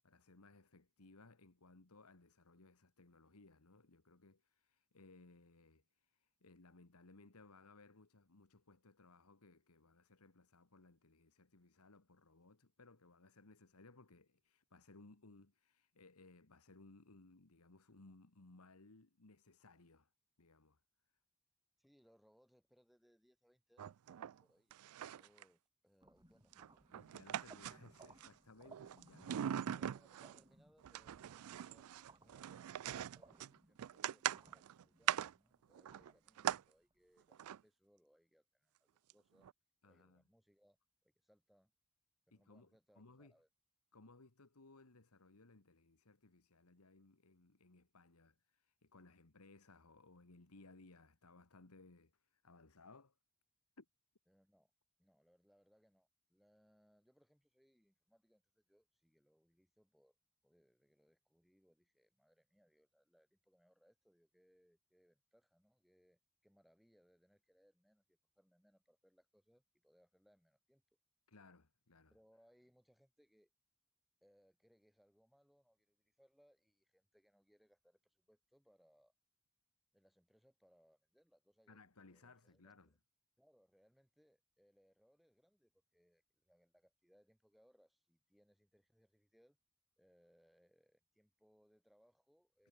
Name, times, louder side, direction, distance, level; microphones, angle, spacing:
voice 1, 0.0-20.1 20.4-20.8 26.9-29.7 39.8-40.2 42.3-43.3 43.9-53.2 53.8-53.9 71.3-72.2 81.7-82.9 92.6-92.7, left 3 dB, 80° left, 1.7 m, -63 dB
voice 2, 21.8-24.8 25.1-26.7 29.6-39.5 39.8-40.8 41.0-41.7 42.3-43.5 54.3-54.7 55.0-60.2 60.4-70.8 72.1-73.5 74.2-79.1 79.9-81.8 82.1-83.0 83.4-89.6 90.0-92.7, equal, ahead, 2.5 m, -73 dB
sound 1, 23.8-24.4 24.7-25.4 26.5-28.3 28.7-30.4 30.8-36.6 37.3-37.6 39.1-39.2 39.4-39.5, right 10 dB, 75° right, 0.4 m, -42 dB
sound 2, 26.0-37.1, right 2 dB, 20° right, 4.8 m, -66 dB
head